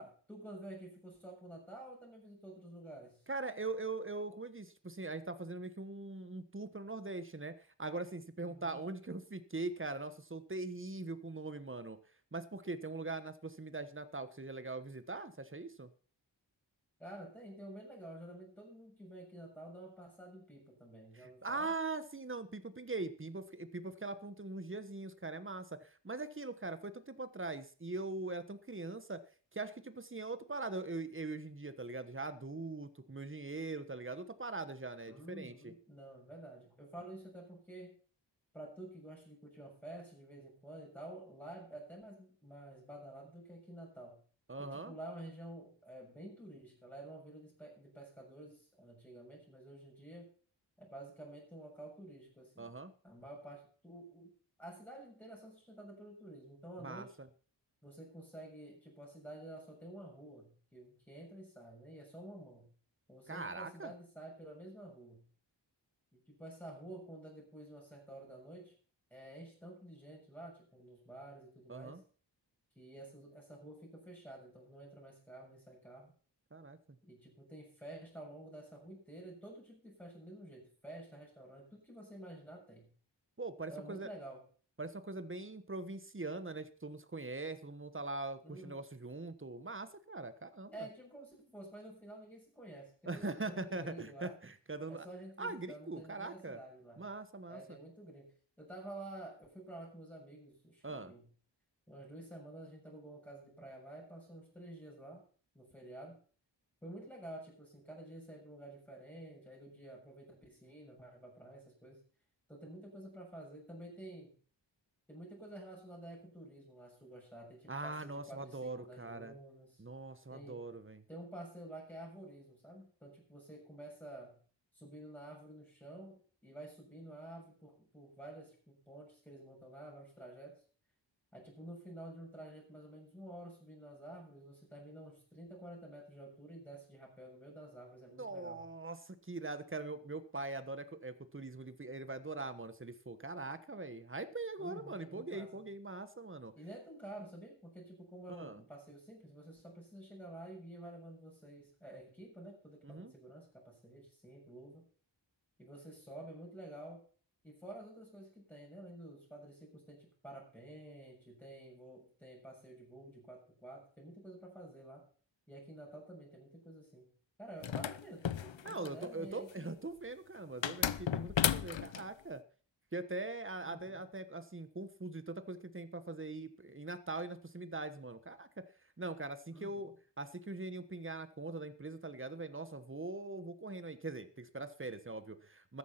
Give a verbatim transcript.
Tu, quando veio aqui, ficou só por Natal ou também visitou outros lugares? Cara, eu, eu, eu, como eu disse, tipo assim, a gente tá fazendo meio que um, um tour pelo Nordeste, né? Agora, assim, se perguntar Uhum. onde que eu fiquei, cara, nossa, eu sou terrível com o nome, mano. Mas por quê? Tem um lugar nas proximidades de Natal que seja legal eu visitar? Você acha isso? Cara, tem, tem um bem legal. Geralmente todo mundo que vem aqui em Natal dá uma passada em Pipa também. Já ouviu falar? Ah, sim, não, Pipa eu pinguei. Pipa, eu fiquei- Pipa eu fiquei lá por um- uns diazinhos, cara, é massa. Mas é aquilo, cara, foi tanto tempo atrás e eu era tão criança que acho que, tipo assim, é outra parada. Eu, eu, eu hoje em dia, tá ligado? Já adulto, com meu dinheiro, tá ligado? Outra parada já, né? É Uhum. diferente. Não, é verdade. Eu falo isso até porque, pra tu que gosta de curtir uma festa de vez em quando e tal, lá é até mais, mais badalado do que aqui em Natal. E, tipo, Aham. lá é uma região é, bem turística. Lá era uma vila de, pe- de pescadores antigamente, mas hoje em dia é basicamente um local turístico, assim. Aham. A maior parte... Tu, o- a cidade inteira é só sustentada pelo turismo. Então, à noite, Massa. você consegue... Tipo, a cidade ela só tem uma rua que, que entra e sai, né? E é só uma mão. Então, você entra na cidade e Caraca! sai pela mesma rua. E, tipo, essa rua, quando é depois de uma certa hora da noite, é enche tanto de gente lá, tipo, nos bares e tudo mais, Aham. que essa, essa rua fica fechada. Então, não entra mais carro, nem sai carro. Caraca. E, tipo, tem festa ao longo dessa rua inteira, e todo tipo de festa do mesmo jeito. Festa, restaurante, tudo que você imaginar tem. Pô, Então, parece é uma muito coisa, legal. parece uma coisa bem provinciana, né? Tipo, todo mundo se conhece, todo mundo tá lá curtindo o Uhum. negócio junto. Massa, cara, É, caramba. tipo, como se fosse, mas no final ninguém se conhece, porque todo mundo é muito gringo lá. Cada um... É só a gente Ah, visitando, não gringo? tem ninguém da Caraca. cidade lá. Massa, É, tem massa. muito gringo. Eu tava lá, eu fui pra lá com meus amigos, acho Ah, que umas duas semanas a gente alugou uma casa de praia lá e passou uns três dias lá, no feriado. Foi muito legal, tipo assim, cada dia sair para um lugar diferente, aí do dia aproveita a piscina, vai pra praia, essas coisas. Então tem muita coisa para fazer. Também tem, tem muita coisa relacionada a ecoturismo lá, se tu gostar. Tem tipo Ah, passeio de nossa, eu quadriciclo adoro, nas cara. dunas. Nossa, eu Tem, adoro, velho. tem um passeio lá que é arvorismo, sabe? Então, tipo, você começa subindo na árvore no chão e vai subindo a árvore por, por várias, tipo, pontes que eles montam lá, vários trajetos. Aí, tipo, no final de um trajeto, mais ou menos uma hora subindo nas árvores, você termina uns trinta, quarenta metros de altura e desce de rapel no meio das árvores. É muito legal. Nossa, que irado, cara. Meu, meu pai adora eco- ecoturismo. Ele, ele vai adorar, mano, se ele for. Caraca, velho. Hypei agora, mano. Uhum, é muito Empolguei, massa. empolguei. Massa, mano. E não é tão caro, sabia? Porque, tipo, como é um, um Ah, passeio simples, você só precisa chegar lá e o guia vai levando vocês. É, equipa, né? Todo equipamento de uhum. segurança, capacete, cinto, luva. E você sobe, é muito legal. E fora as outras coisas que tem, né? Além dos quadriciclos, tem tipo parapente, tem, voo, tem passeio de buggy de quatro por quatro, tem muita coisa para fazer lá. E aqui em Natal também tem muita coisa assim. Cara, vale a pena tu vir. Não, eu tô, É, eu vem tô, eu tô que. vendo, cara, mas eu tô vendo que tem muita coisa pra fazer. Caraca. Fiquei até, a- até, Uhum. até, assim, confuso de tanta coisa que tem pra fazer aí em Natal e nas proximidades, mano. Caraca. Não, cara, assim que eu, Uhum. assim que o dinheirinho pingar na conta da empresa, tá ligado, velho? Nossa, vou, vou correndo aí. Quer dizer, tem que esperar as férias, é óbvio.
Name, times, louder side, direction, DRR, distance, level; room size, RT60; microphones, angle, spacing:
voice 1, 0.0-3.2 8.4-8.8 17.0-21.7 35.1-38.0 38.5-44.2 44.6-50.3 50.8-52.7 53.0-54.3 54.6-57.1 57.8-62.7 63.1-65.2 66.1-68.7 69.1-72.0 72.7-76.1 77.0-82.9 83.7-84.4 88.4-88.8 90.7-94.3 94.9-97.1 97.5-101.3 101.9-105.2 105.5-106.2 106.8-112.0 112.5-114.3 115.1-119.8 120.3-120.7 121.1-124.4 124.7-130.6 131.3-138.7 144.6-145.6 146.5-154.8 155.6-157.0 157.4-165.0 165.5-167.1 167.4-169.8 173.6-174.0 179.5-179.9, right 1 dB, 5° left, -2 dB, 6.8 m, -50 dB
voice 2, 3.3-12.0 12.3-15.9 21.1-29.2 29.5-35.7 44.5-44.9 52.6-52.9 56.8-57.3 63.3-63.9 71.7-72.0 76.5-77.0 83.4-84.1 84.8-90.9 93.1-95.1 95.4-96.6 97.0-97.8 100.8-101.1 117.7-119.4 119.8-121.0 138.2-146.5 148.4-148.6 152.8-153.1 168.6-172.4 172.9-178.6 179.0-179.9 180.2-185.8, right 3 dB, 25° right, 13 dB, 1.3 m, -42 dB
sound 1, 167.6-169.1 170.6-172.0, left 9 dB, 80° left, 0.7 m, -33 dB
13.5 x 9.9 x 5.9 m, 0.42 s
wide cardioid pair, 75°, 45 cm